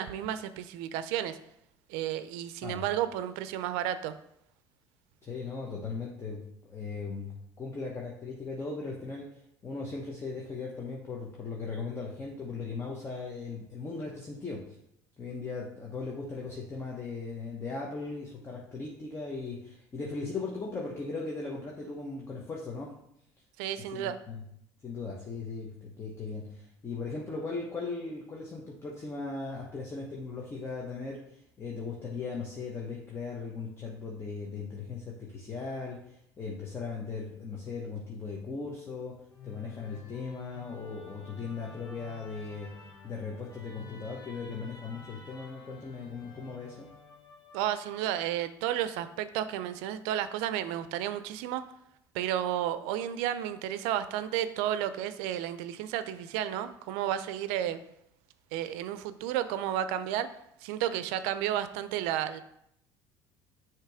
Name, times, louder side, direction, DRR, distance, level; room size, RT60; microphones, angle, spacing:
voice 1, 0.0-1.4 1.9-4.1 23.6-24.2 47.5-51.6 52.1-57.8 58.5-60.3 60.6-62.4, right 11 dB, 80° right, 13 dB, 0.4 m, -32 dB
voice 2, 5.2-7.3 7.6-14.7 15.2-22.9 23.8-24.4 24.8-39.1 39.4-42.7 43.0-46.9, left 4 dB, 25° left, -3 dB, 1.1 m, -38 dB
Musical instrument, 39.3-48.5, left 6 dB, 50° left, 1.2 m, -51 dB
6.6 x 3.0 x 4.9 m, 0.76 s
supercardioid pair, 95°, 10 cm